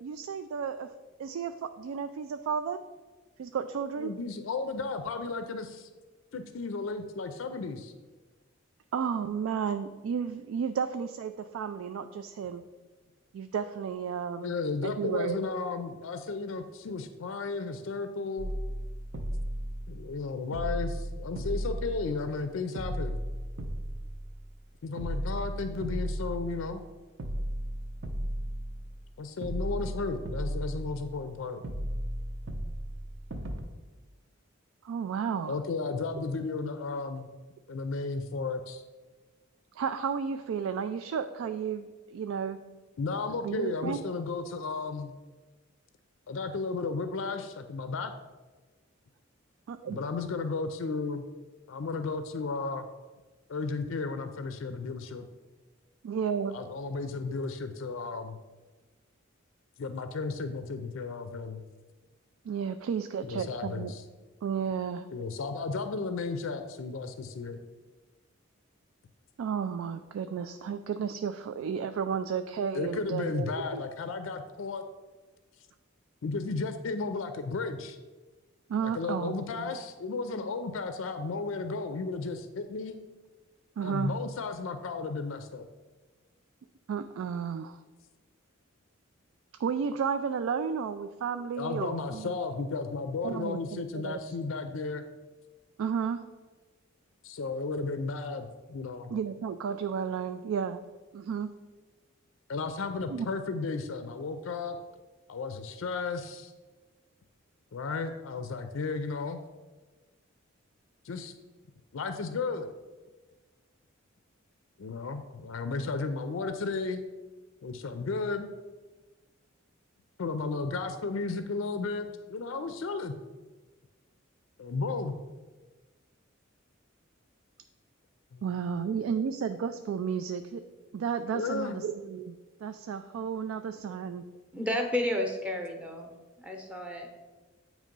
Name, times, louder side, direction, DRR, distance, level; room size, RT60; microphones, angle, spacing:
voice 1, 0.0-0.9 1.2-2.8 3.4-4.1 8.9-12.6 13.3-14.5 14.8-15.4 34.8-35.6 39.8-42.6 43.4-44.0 49.7-50.0 56.0-56.6 62.5-63.9 64.4-65.1 69.4-73.8 78.7-79.7 83.8-84.1 86.9-87.8 89.6-92.3 93.2-94.2 95.8-96.2 99.1-100.8 101.1-101.5 103.1-103.3 128.4-130.6 130.9-132.3 132.6-134.2, right 7 dB, 80° right, 9 dB, 0.3 m, -32 dB
voice 2, 4.0-5.9 6.3-7.9 14.4-18.5 19.9-23.2 24.8-26.8 29.2-31.6 35.3-37.3 37.7-38.8 43.0-45.1 46.3-48.1 49.8-51.2 51.7-52.9 53.5-55.3 56.5-58.4 59.8-61.6 63.2-64.0 65.0-67.6 69.9-70.0 72.7-74.8 76.2-78.0 78.8-83.0 83.8-85.7 87.6-87.7 91.6-95.0 97.2-99.1 102.5-104.8 105.3-106.5 107.7-109.4 111.0-111.3 111.9-112.7 114.8-117.1 117.6-118.5 120.2-123.2 124.6-125.2 128.3-128.4 128.7-129.0 130.2-130.4 131.3-131.8 134.2-134.3, left 4 dB, 70° left, 9 dB, 0.4 m, -34 dB
sound 1, 18.4-20.2 20.5-22.4 22.7-24.6 25.0-26.9 27.2-29.1 29.4-31.3 31.6-33.6, right 1 dB, 60° right, 0.7 m, -35 dB
voice 3, 134.5-136.1 136.4-137.1, left 1 dB, 5° right, 2 dB, 0.7 m, -31 dB
8.5 x 3.1 x 5.2 m, 1.3 s
head